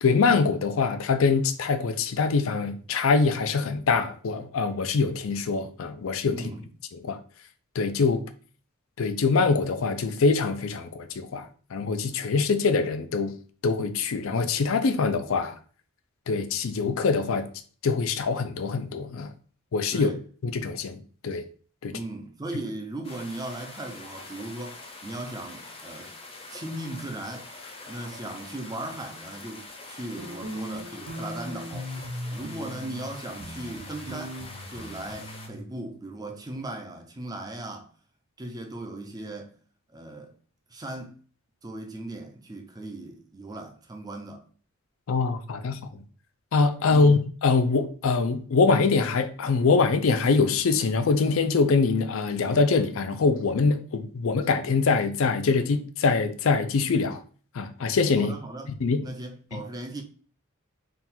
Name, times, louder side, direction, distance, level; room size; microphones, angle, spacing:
voice 1, 0.0-6.4 6.9-7.2 7.8-8.2 9.0-13.4 13.6-15.6 16.3-17.5 17.8-19.3 19.7-20.1 20.4-21.4 21.8-22.0 45.1-46.0 46.5-57.2 57.5-58.3 58.8-59.0 59.5-59.6, left 4 dB, 70° left, 0.5 m, -24 dB
voice 2, 6.3-6.7 19.9-20.2 21.9-26.1 26.5-27.5 27.9-32.0 32.3-34.4 34.7-37.9 38.4-39.5 39.9-40.3 40.7-41.2 41.6-44.5 46.9-47.2 58.2-58.7 59.0-60.0, right 1 dB, 20° right, 0.5 m, -37 dB
sound 1, 23.0-35.5, left 3 dB, 25° left, 0.6 m, -44 dB
sound 2, 30.2-33.1 33.4-35.6, equal, 70° right, 0.7 m, -38 dB
3.8 x 2.4 x 4.2 m
head